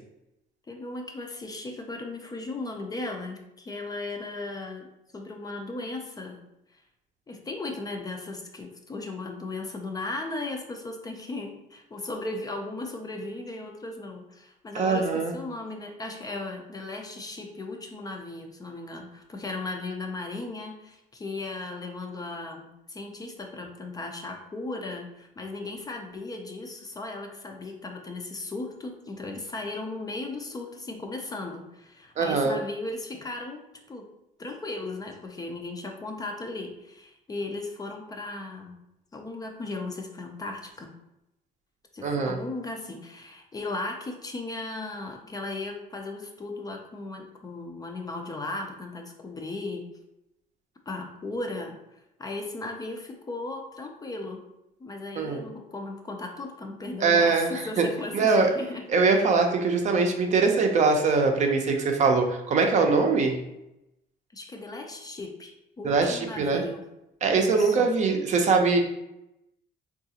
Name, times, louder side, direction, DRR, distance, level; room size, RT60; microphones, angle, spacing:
voice 1, 0.7-4.9 5.1-6.4 6.7-6.8 7.3-34.1 34.4-38.8 39.1-40.9 41.9-49.8 50.9-51.8 52.2-54.4 54.8-59.2 64.3-66.8 67.4-67.9, left 2 dB, 20° left, 3 dB, 0.4 m, -36 dB
voice 2, 14.7-15.3 32.2-32.6 42.0-42.4 55.2-55.4 57.0-57.8 58.1-58.5 58.9-63.4 65.8-66.6 67.2-68.8, right 4 dB, 45° right, 3 dB, 0.5 m, -22 dB
3.7 x 2.4 x 2.8 m, 0.87 s
cardioid pair, 110°, 17 cm